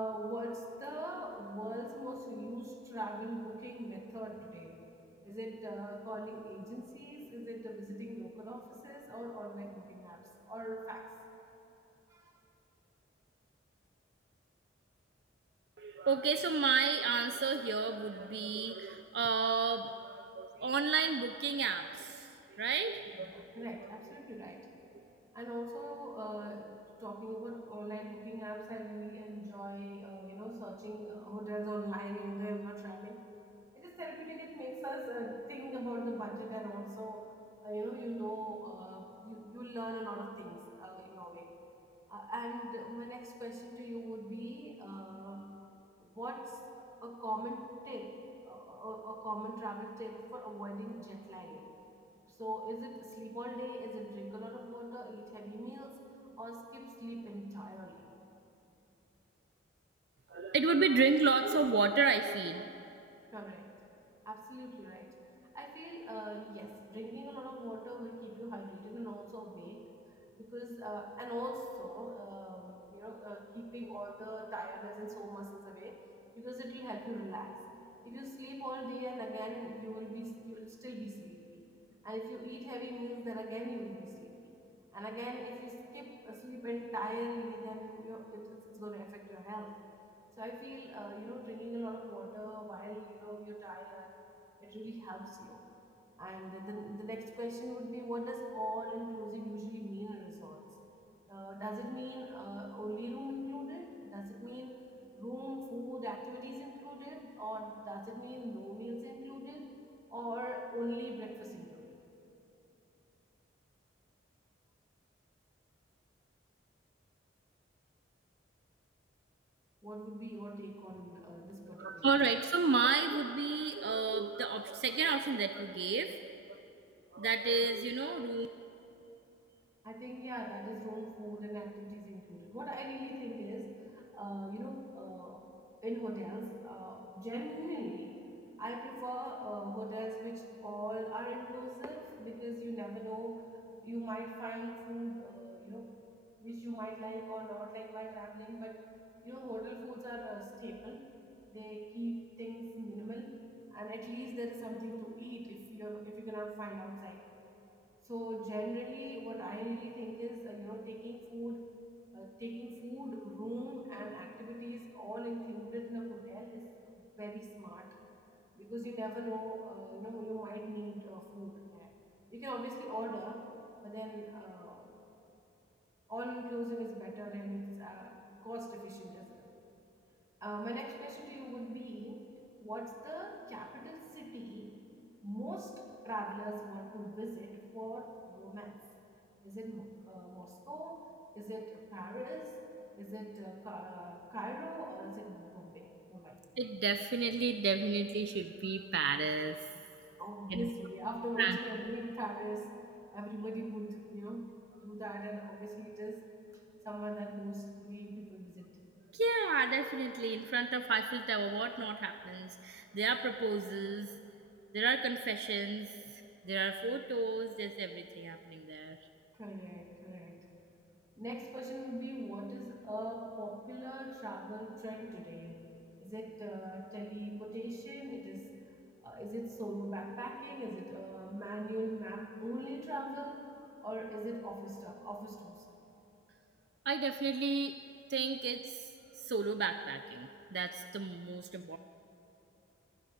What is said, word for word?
What's the world's most used travel booking method today? Is it uh, calling agencies? Is it uh, visiting local offices or online booking apps or fax? Okay, so my answer here would be uh, online booking apps, right? Right, absolutely right. And also, uh, talking about online booking apps, I really enjoy, uh, you know, searching uh, hotels online even though I'm not traveling. It is therapeutic. It makes us uh, think about the budget, and also, uh, you know, you know, uh, you you learn a lot of things uh, in a way. Uh, and my next question to you would be, uh, what's a common tip, a, a a common travel tip for avoiding jet lag? So, is it sleep all day? Is it drink a lot of water, eat heavy meals, or skip sleep entirely? It would be drink lots of water, I feel. Correct. Absolutely right. I feel, uh, yes, drinking a lot of water will keep you hydrated and also awake because, uh, and also, um, you know, uh, keeping all the tiredness and sore muscles away because it will help you relax. If you sleep all day and again you will be, you will still be sleepy. And if you eat heavy meals, then again you will be sleepy. And again, if you skip uh, sleep entirely, then you know, it, it's, it's going to affect your health. So I feel, uh, you know, drinking a lot of water while, you know, you're tired, it really helps you. And then the next question would be, what does all inclusive usually mean in resorts? Uh, does it mean uh, only room included? Does it mean room, food, activities included? Or does it mean no meals included? Or only breakfast included? What would be your take on uh, this particular All right, question? so my would be uh, the op- second option that you gave. That is, you know, room. I think yeah, that is room, food, and activities included. What I really think is, uh, you know, uh, in hotels, uh, genuinely, I prefer uh, hotels which all are inclusive because you never know, you might find food, uh, you know, which you might like or not like while traveling. But you know, hotel foods are a staple. They keep things minimal, and at least there is something to eat if you if you cannot find outside. So generally, what I really think is, uh, you know, taking food, uh, taking food, room, and activities all included in a hotel is very smart because you never know, uh, you know, you might need uh, food there. You can obviously order, but then uh, all inclusive is better and it's uh, cost efficient as well. Uh, my next question to you would be, what's the capital city most travelers want to visit for romance? Is it Mo- uh, Moscow? Is it Paris? Is it uh, Ca- uh, Cairo or is it Mumbai? Mumbai. It definitely, definitely should be Paris. And Obviously, after watching Emily in Paris, everybody would, you know, do that, and obviously it is somewhere that mostly people visit. yeah, definitely. In front of Eiffel Tower, what not happens? There are proposals, there are confessions, there are photos, there's everything happening there. Correct, correct. Next question would be, what is a popular travel trend today? Is it uh, teleportation? It is uh, is it solo backpacking? Is it uh, manual map only travel? Or is it office stuff, office tours? I definitely think it's solo backpacking. That's the most important.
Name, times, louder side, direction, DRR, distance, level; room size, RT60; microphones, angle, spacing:
voice 1, 0.0-4.9 5.2-11.1 12.1-12.3 23.3-24.7 25.3-33.2 33.7-37.3 37.6-41.6 42.1-45.5 46.0-48.2 48.4-51.7 52.4-56.0 56.4-58.1 63.3-63.7 64.3-65.1 65.5-69.9 70.4-76.0 76.4-77.6 78.0-81.7 82.0-84.4 84.9-89.8 90.4-94.2 94.6-95.6 96.2-100.6 101.3-104.8 105.1-109.7 110.1-112.0 119.8-122.1 129.8-135.5 135.8-138.2 138.6-143.5 143.8-145.9 146.4-148.8 149.2-151.1 151.5-153.4 153.7-157.3 158.0-161.7 162.1-168.0 168.5-171.9 172.3-173.4 173.8-174.9 176.1-179.5 180.4-182.3 182.6-184.8 185.2-188.8 189.4-192.6 193.0-196.4 200.2-202.7 203.1-204.5 204.8-206.2 206.8-208.7 219.3-220.4 221.2-225.6 226.0-228.4 229.0-233.5 233.8-235.7 239.1-239.2, right 1 dB, 15° right, 2 dB, 2.0 m, -42 dB
voice 2, 15.8-23.5 23.8-23.9 60.3-62.7 121.8-126.6 127.1-128.5 196.6-199.6 200.5-200.7 201.4-201.6 209.1-214.1 214.7-219.0 236.9-237.8 238.1-238.9 239.1-241.8, right 4 dB, 55° right, 9 dB, 0.6 m, -32 dB
27.0 x 25.5 x 5.2 m, 3.0 s
head